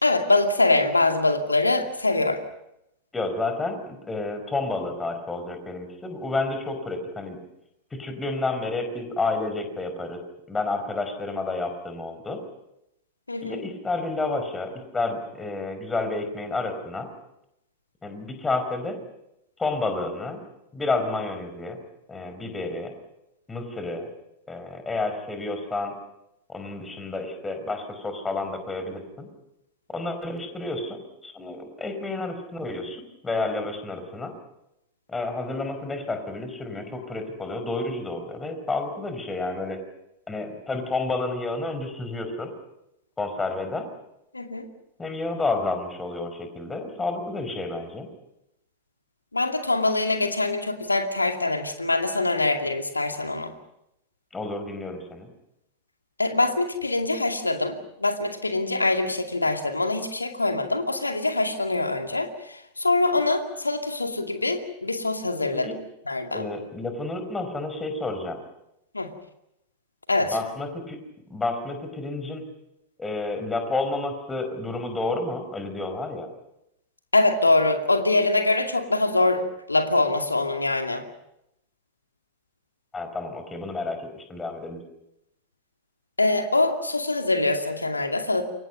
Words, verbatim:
Evet, balık severim. Bazı balıkları seviyorum. Yok zaten e, ton balığı tarifi olacak benimkisi. Bu bence çok pratik. Hani küçüklüğümden beri hep biz ailecek de yaparız. Ben arkadaşlarıma da yaptığım oldu. Hı Ya hı. ister bir lavaşa, ister e, güzel bir ekmeğin arasına e, bir kasede ton balığını, biraz mayonezi, e, biberi, mısırı, e, eğer seviyorsan onun dışında işte başka sos falan da koyabilirsin. Onları karıştırıyorsun. Sonra ekmeğin arasına koyuyorsun veya lavaşın arasına. E, hazırlaması beş dakika bile sürmüyor. Çok pratik oluyor. Doyurucu da oluyor ve sağlıklı da bir şey yani böyle. Hani tabii ton balığının yağını önce süzüyorsun konservede. Hı hı. Hem yağı da azalmış oluyor o şekilde. Sağlıklı da bir şey bence. Ben de ton balığıyla geçen gün çok güzel bir tarif denemiştim. Ben de sana önerebilirim istersen onu. Olur, dinliyorum seni. E, basmati pirinci haşladım. Basmati pirinci ayrı bir şekilde haşladım. Ona hiçbir şey koymadım. O sadece haşlanıyor önce. Sonra ona salata sosu gibi bir sos hazırladım Peki e, kenarda. lafını unutma, sana şey soracağım. Hı. Evet. Basmati, pi- basmati pirincin e, lapa olmaması durumu doğru mu? Öyle diyorlar ya. Evet doğru. O diğerine göre çok daha zor lapa olması onun yani. Ha, tamam, okey, bunu merak etmiştim, devam edelim. E, o sosu hazırlıyorsun kenarda.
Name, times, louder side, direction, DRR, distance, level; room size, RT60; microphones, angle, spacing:
voice 1, 0.0-2.4 13.3-13.6 44.3-44.6 49.3-53.5 56.2-65.7 66.1-66.5 68.9-69.1 70.1-70.4 77.1-79.4 79.7-81.0 86.2-88.4, left 2 dB, 80° left, 5 dB, 2.4 m, -24 dB
voice 2, 3.1-7.4 7.9-10.2 10.5-12.4 13.4-17.1 18.0-19.0 19.6-20.4 20.7-21.8 22.1-22.9 23.5-24.1 24.5-25.9 26.5-29.3 29.9-34.3 35.1-39.8 40.3-42.5 43.2-43.9 45.0-48.1 54.3-55.3 65.5-65.8 66.3-68.4 70.3-71.0 71.3-72.4 73.0-76.3 82.9-84.8, left 3 dB, 15° left, 8 dB, 4.9 m, -30 dB
29.0 x 24.0 x 5.5 m, 0.81 s
figure-of-eight pair, 90°, 0 cm